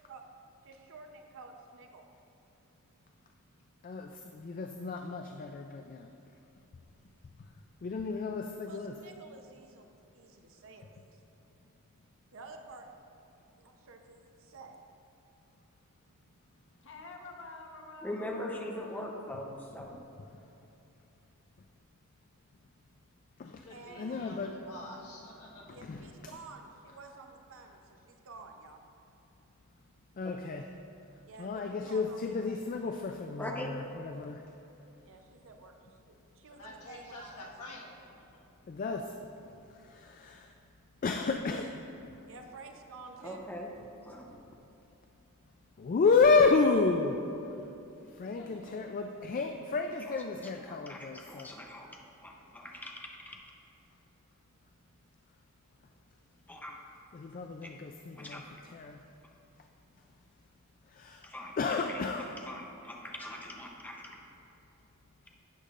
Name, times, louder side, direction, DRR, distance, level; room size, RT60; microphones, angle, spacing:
voice 1, 0.6-2.0 8.6-11.2 11.6-11.7 12.3-12.9 13.5-14.8 23.7-24.2 25.7-28.8 31.3-32.6 35.0-37.9 42.3-43.5, right 3 dB, 60° right, 4 dB, 0.7 m, -51 dB
voice 2, 3.8-6.1 7.8-8.9 23.4-23.6 24.0-24.5 25.8-26.0 30.2-30.6 31.4-34.4 38.7-39.0 39.4-39.5 39.8-40.5 41.0-41.8 45.8-47.2 48.1-51.5 57.1-59.0 60.9-61.3 61.6-62.3, left 4 dB, 40° left, 4 dB, 0.3 m, -31 dB
voice 3, 16.8-19.0 38.8-39.0 48.2-48.9, left 3 dB, 60° left, 1 dB, 1.0 m, -49 dB
voice 4, 18.0-20.0 33.4-33.7 43.2-43.7 44.0-44.3 50.1-50.2 50.4-51.9 52.2-53.3 56.5-56.7 57.6-57.7 58.2-58.4 61.2-62.0 62.5-64.1, left 1 dB, 10° left, 0 dB, 0.7 m, -41 dB
voice 5, 23.5-25.7 36.5-38.3, left 1 dB, 85° left, -4 dB, 1.6 m, -48 dB
11.5 x 8.3 x 2.5 m, 2.9 s
head